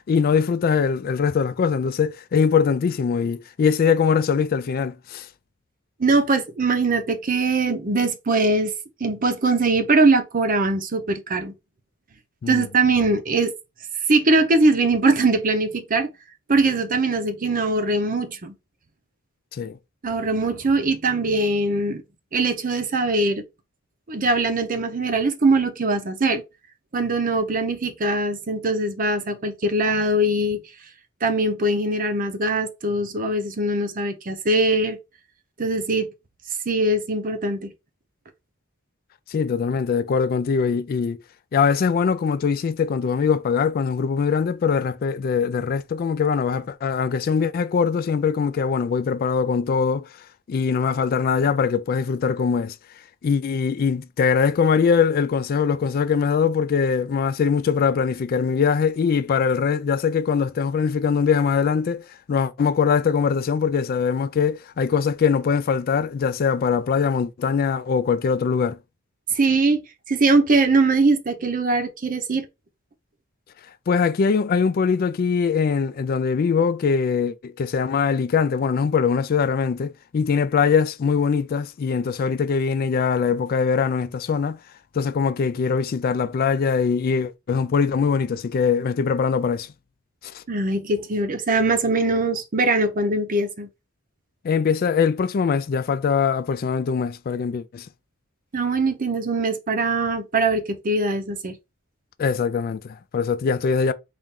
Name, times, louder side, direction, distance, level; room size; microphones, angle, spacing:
voice 1, 0.1-5.3 12.4-12.7 19.5-19.8 39.3-41.2 41.5-50.1 50.5-52.8 53.2-62.0 62.3-68.8 73.9-84.6 84.9-89.7 90.2-90.4 94.4-97.9 102.2-103.9, left 6 dB, 45° left, 0.3 m, -22 dB
voice 2, 6.0-8.7 9.0-11.5 12.5-13.5 14.1-16.1 16.5-18.5 20.0-22.0 22.3-23.4 24.1-26.4 26.9-30.6 31.2-35.0 35.6-36.1 36.7-37.7 69.3-72.4 90.5-93.7 98.5-101.5, right 2 dB, 40° right, 0.6 m, -21 dB
4.1 x 2.5 x 3.5 m
head